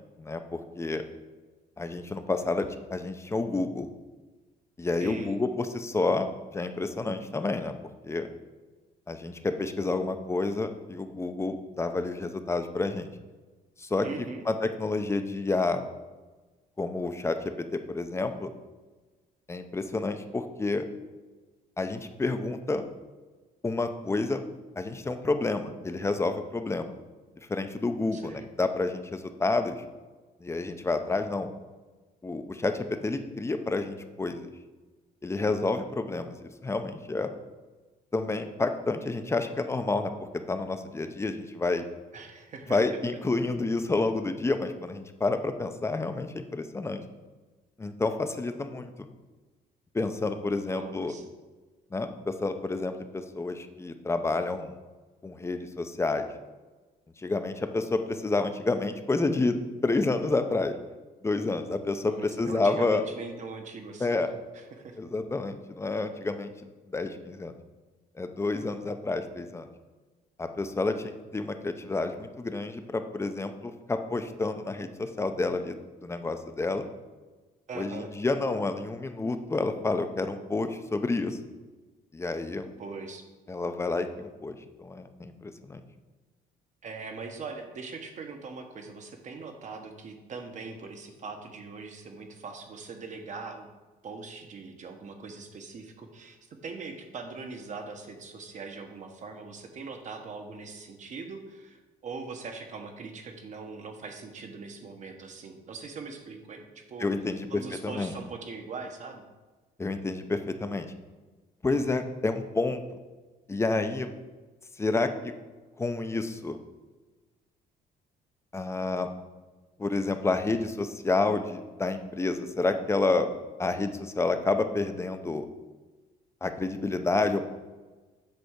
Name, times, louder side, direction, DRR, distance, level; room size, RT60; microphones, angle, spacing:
voice 1, 0.2-1.0 1.8-3.9 4.8-7.7 8.0-8.3 9.1-13.1 13.8-14.1 14.5-15.8 16.8-18.5 19.5-20.9 21.8-22.8 23.6-24.4 24.8-26.9 27.5-29.8 30.4-31.5 32.2-34.5 35.2-37.3 38.1-41.8 42.7-47.0 47.8-49.1 49.9-51.1 51.9-54.7 55.2-56.3 57.2-59.6 59.8-60.7 61.2-63.0 64.0-64.3 65.0-67.5 68.2-69.7 70.4-76.8 77.7-81.4 82.1-82.7 83.5-85.8 107.0-108.1 109.8-110.9 111.6-112.8 113.5-114.1 114.8-115.3 115.8-116.6 118.5-119.1 119.8-123.3 123.6-125.5 126.4-127.5, left 3 dB, 15° left, 8 dB, 0.6 m, -29 dB
voice 2, 5.0-5.4 14.0-14.4 28.1-28.5 42.1-43.0 50.7-51.3 62.1-65.0 77.7-78.1 82.8-83.2 86.8-93.7 94.0-107.1 107.5-109.2 111.7-112.0, right 4 dB, 45° right, 5 dB, 1.2 m, -41 dB
8.0 x 3.4 x 6.5 m, 1.2 s
cardioid pair, 110°, 17 cm